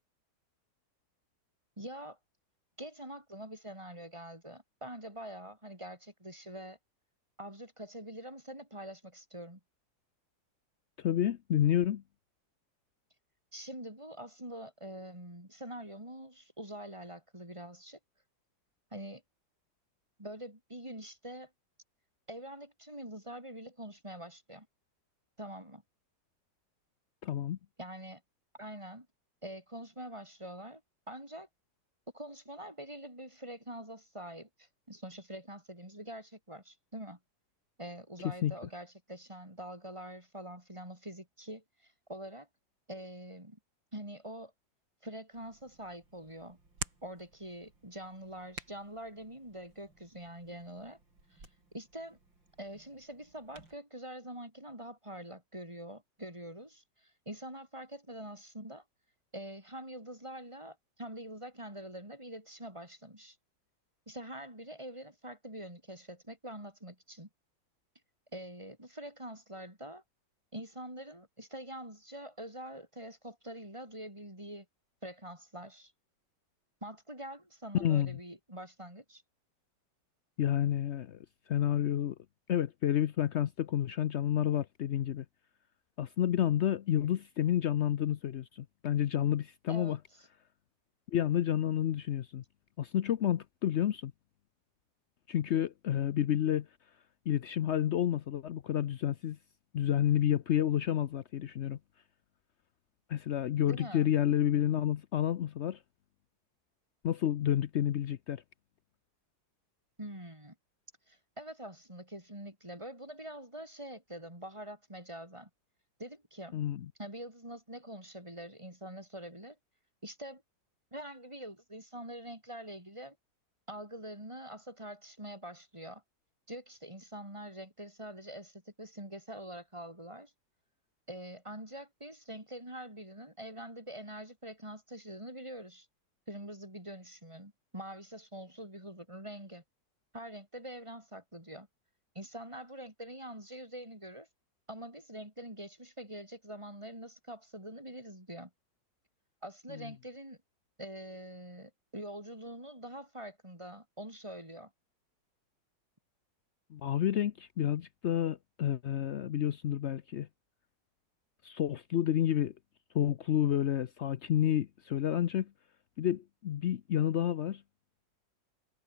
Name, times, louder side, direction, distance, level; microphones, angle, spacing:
voice 1, 1.8-2.2 2.8-6.8 7.4-9.6 13.5-18.0 18.9-19.2 20.2-21.5 22.3-24.7 25.4-25.8 27.8-28.2 28.6-29.1 29.4-30.8 31.1-31.5 32.1-37.2 37.8-42.5 42.9-43.6 43.9-44.5 45.0-46.6 47.0-51.0 51.3-51.5 51.7-52.2 52.6-58.8 59.3-63.4 64.1-67.3 68.3-70.0 70.5-74.7 75.0-75.9 76.8-79.2 89.7-90.3 103.6-104.1 110.0-110.5 111.1-115.5 116.0-116.6 117.0-119.6 120.0-120.4 120.9-123.2 123.7-126.0 126.5-130.3 131.1-135.9 136.3-139.6 140.1-141.7 142.1-144.3 144.7-148.5 149.4-150.4 150.8-154.7, right 1 dB, 15° right, 6.1 m, -45 dB
voice 2, 11.0-12.0 27.2-27.6 38.2-38.5 77.8-78.2 80.4-81.2 81.5-82.1 82.5-85.2 86.0-90.0 91.1-92.4 92.8-94.1 95.3-96.7 97.3-99.4 99.7-101.8 103.1-105.8 107.0-108.4 116.5-116.9 149.7-149.9 156.7-160.3 161.4-162.5 162.9-165.5 166.0-167.6, left 10 dB, 80° left, 0.6 m, -30 dB
Hands, 45.3-53.7, right 3 dB, 85° right, 7.1 m, -50 dB
omnidirectional pair, 2.0 m